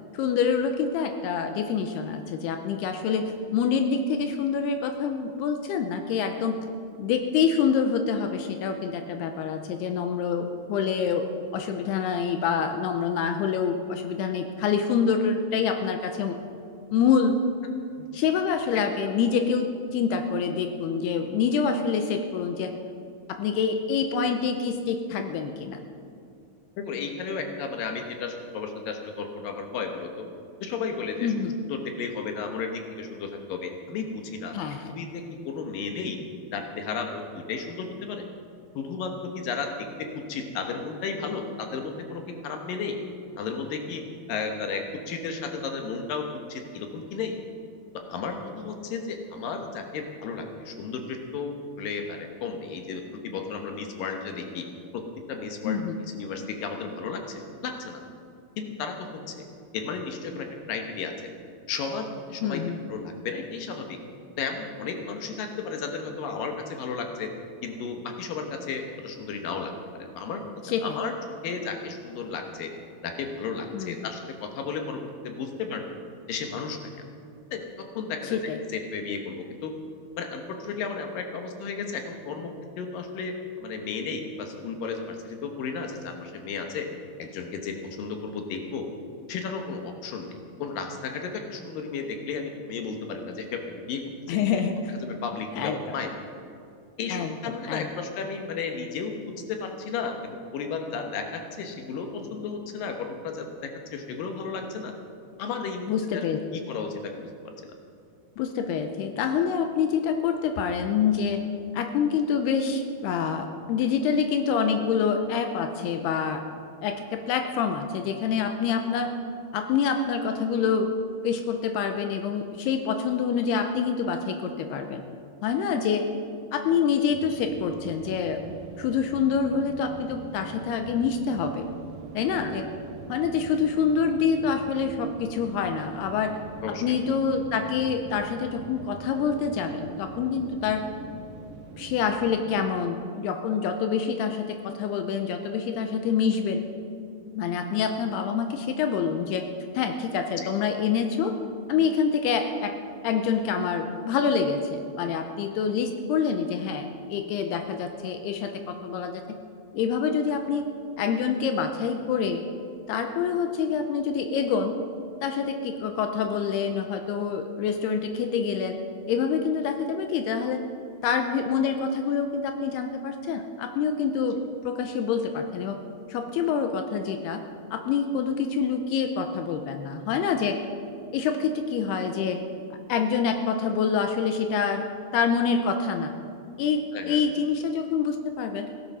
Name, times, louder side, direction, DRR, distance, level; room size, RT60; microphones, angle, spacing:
voice 1, 0.1-6.6 7.0-11.3 11.5-16.4 16.9-17.4 18.1-22.7 23.3-25.8 31.2-31.6 34.5-34.9 55.6-56.0 62.4-62.8 70.7-71.0 73.7-73.9 78.3-78.6 94.3-94.9 95.5-95.8 97.1-97.9 105.9-106.4 108.4-111.4 111.7-116.4 116.8-119.1 119.5-120.9 121.2-125.0 125.4-126.1 126.5-128.4 128.8-131.6 132.1-132.6 133.1-136.4 136.7-140.9 141.8-146.6 147.3-149.5 149.7-151.4 151.7-152.8 153.0-159.4 159.7-160.6 161.0-162.4 162.9-164.8 165.2-168.7 169.1-170.6 171.0-175.8 176.1-177.4 177.7-180.6 181.1-182.4 182.9-184.9 185.1-186.1 186.6-188.7, left 6 dB, 85° left, 6 dB, 2.8 m, -26 dB
voice 2, 26.8-30.3 30.6-31.3 31.7-34.6 34.9-36.2 36.5-38.3 38.7-39.7 40.0-43.0 43.4-44.0 44.3-47.4 47.9-54.7 54.9-55.0 55.3-55.8 56.1-58.0 58.6-59.4 59.7-61.3 61.7-62.6 62.9-64.0 64.4-67.3 67.6-69.7 70.1-70.4 70.8-71.1 71.4-72.7 73.0-75.9 76.3-77.0 77.5-79.7 80.2-82.5 82.8-86.9 87.2-88.9 89.3-90.3 90.6-94.4 95.0-96.1 97.0-99.1 99.5-104.9 105.4-106.2 106.5-107.5 136.6-136.9 150.4-150.5 186.9-187.2, left 5 dB, 70° left, 4 dB, 2.7 m, -33 dB
sound 1, 127.1-142.6, right 6 dB, 85° right, 1.6 m, -43 dB
17.0 x 12.0 x 5.5 m, 2.4 s
omnidirectional pair, 4.6 m